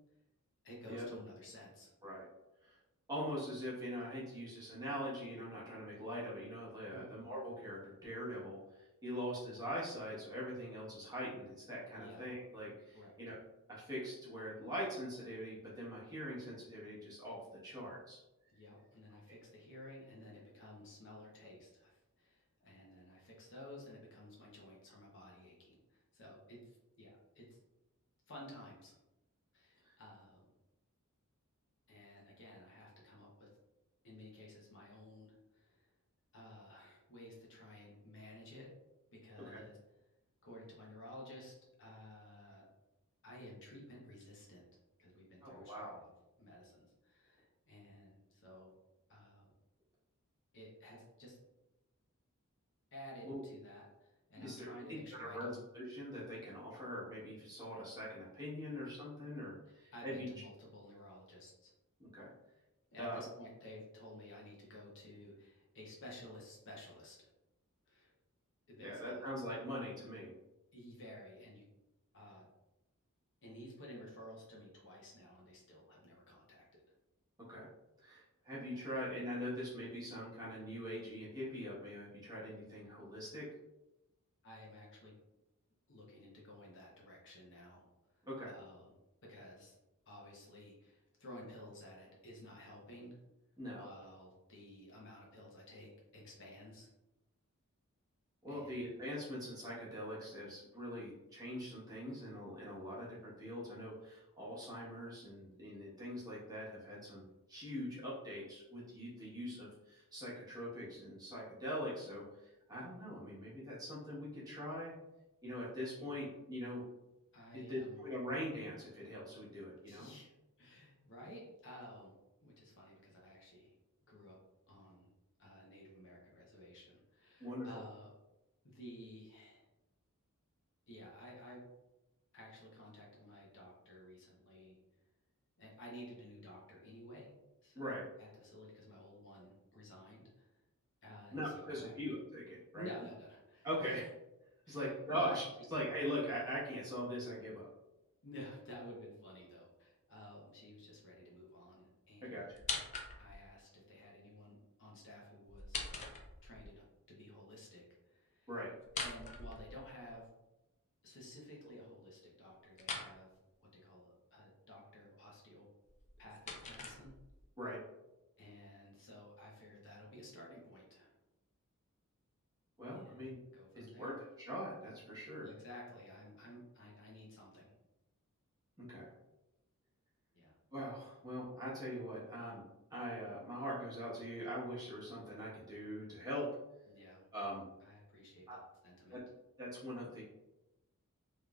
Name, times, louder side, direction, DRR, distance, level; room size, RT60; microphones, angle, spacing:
voice 1, 0.6-1.9 6.9-7.2 11.9-12.2 12.9-13.1 18.5-27.6 28.3-29.0 29.5-30.5 31.9-33.5 34.0-35.9 36.3-38.7 39.1-39.8 40.4-42.7 43.2-44.6 45.0-46.1 46.4-48.7 49.1-49.5 50.5-51.4 52.9-55.6 59.9-61.7 62.9-67.3 67.9-68.1 68.7-69.3 70.7-71.6 72.1-72.5 73.4-76.8 78.7-78.8 84.4-85.1 85.9-89.0 89.2-89.8 90.1-93.2 93.7-96.9 98.5-98.9 116.0-116.3 117.3-118.0 119.9-120.3 120.6-123.8 124.1-124.4 124.7-125.1 125.4-128.2 128.6-129.6 130.9-131.7 132.3-134.8 135.6-137.3 137.6-137.8 138.2-140.6 141.0-142.0 142.7-144.0 144.7-145.4 148.2-152.6 153.2-155.8 156.4-158.5 158.9-160.3 161.0-163.3 163.6-165.7 166.2-167.2 168.4-171.1 172.9-174.2 175.4-177.7 180.3-180.6 186.9-187.3 187.8-188.5 188.8-189.2, left 1 dB, 55° left, -3 dB, 1.0 m, -54 dB
voice 2, 3.1-8.6 9.0-13.4 13.7-18.2 19.3-19.4 29.8-29.9 39.4-39.6 45.4-46.0 53.2-53.4 54.4-60.3 62.0-62.3 63.0-63.2 68.8-70.3 77.5-77.7 78.0-83.5 88.3-88.5 93.6-93.8 98.4-114.9 115.4-116.8 117.5-120.1 127.4-127.8 137.7-138.0 141.3-142.9 143.6-144.0 144.7-145.4 145.7-147.7 152.2-152.4 158.5-158.7 167.6-167.8 172.8-173.4 173.7-174.1 174.4-175.5 178.8-179.1 180.7-182.6 182.9-186.5 187.3-187.7 188.5-188.6 189.1-189.2 189.6-190.2, equal, 15° right, -8 dB, 1.3 m, -43 dB
sound 1, 152.5-153.5 155.5-156.7 158.8-160.1 162.8-163.1 165.9-167.5, left 4 dB, 30° left, 0.4 m, -43 dB
3.6 x 3.1 x 2.4 m, 0.95 s
head